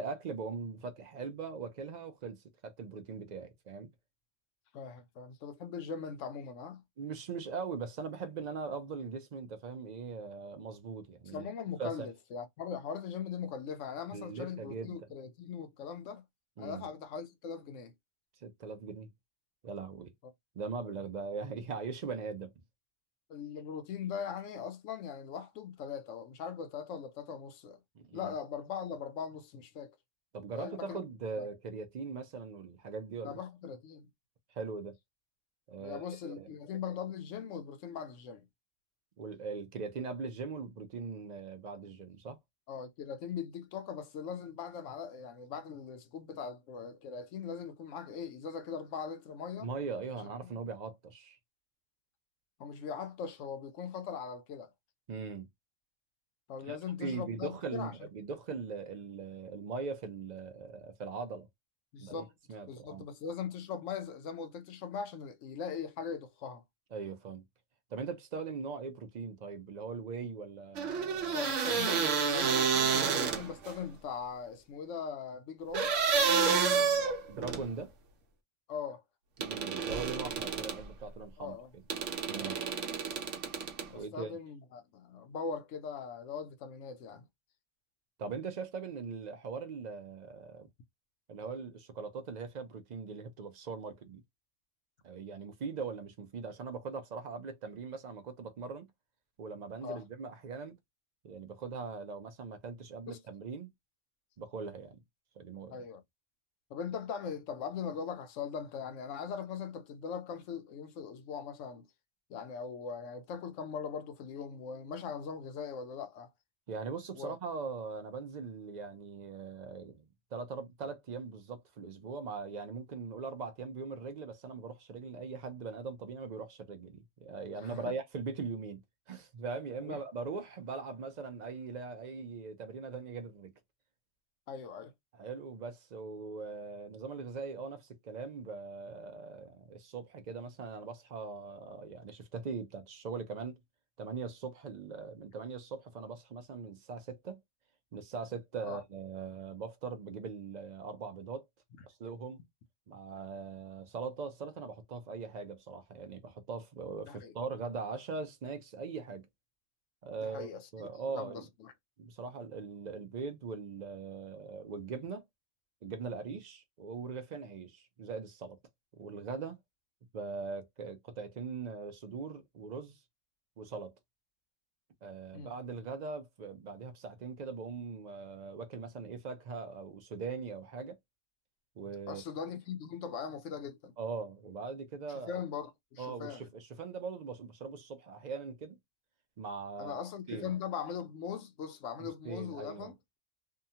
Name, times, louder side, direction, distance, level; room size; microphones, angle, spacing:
voice 1, 0.0-3.9 7.0-11.5 11.8-12.1 14.1-15.0 16.6-16.8 18.4-19.1 19.6-20.1 20.6-22.5 28.0-28.3 30.3-33.4 34.6-35.0 35.7-36.5 39.2-42.4 49.6-51.4 55.1-55.5 56.7-61.5 62.0-63.0 66.9-67.4 67.9-71.8 77.3-77.9 79.4-81.6 82.3-82.6 83.9-84.4 88.2-90.7 91.3-94.2 95.0-98.9 99.4-100.8 101.2-103.7 104.4-105.0 105.4-105.8 116.7-120.1 120.3-128.8 129.1-133.5 135.2-143.6 144.0-147.4 147.9-151.4 152.0-152.4 152.9-159.3 160.0-161.5 162.0-165.2 165.8-168.6 168.9-169.6 170.1-173.0 173.6-173.9 175.0-181.0 181.8-182.2 184.0-185.4 186.0-188.8 189.4-190.0 190.3-190.5 192.0-192.9, right 5 dB, 55° right, 0.5 m, -41 dB
voice 2, 4.7-6.8 11.3-16.2 16.6-17.9 23.3-27.8 28.1-29.9 30.5-31.0 31.4-31.5 33.2-34.1 35.8-38.5 42.7-49.7 52.6-54.7 56.5-58.1 61.9-62.3 62.7-66.6 71.3-75.9 76.3-77.2 78.7-79.0 81.4-81.7 82.3-82.6 83.9-87.3 99.8-100.0 103.1-103.2 105.7-106.0 106.7-111.9 112.3-116.3 117.2-117.4 127.6-127.9 129.8-130.0 134.5-134.9 148.6-148.8 157.1-157.3 160.2-160.9 161.1-161.7 175.3-175.5 182.1-184.0 185.1-186.5 189.8-193.2, left 7 dB, 80° left, 1.0 m, -40 dB
sound 1, 70.8-73.7 75.7-77.7 79.4-80.8 81.9-83.9, right 6 dB, 80° right, 1.0 m, -30 dB
2.8 x 2.3 x 2.7 m
omnidirectional pair, 1.3 m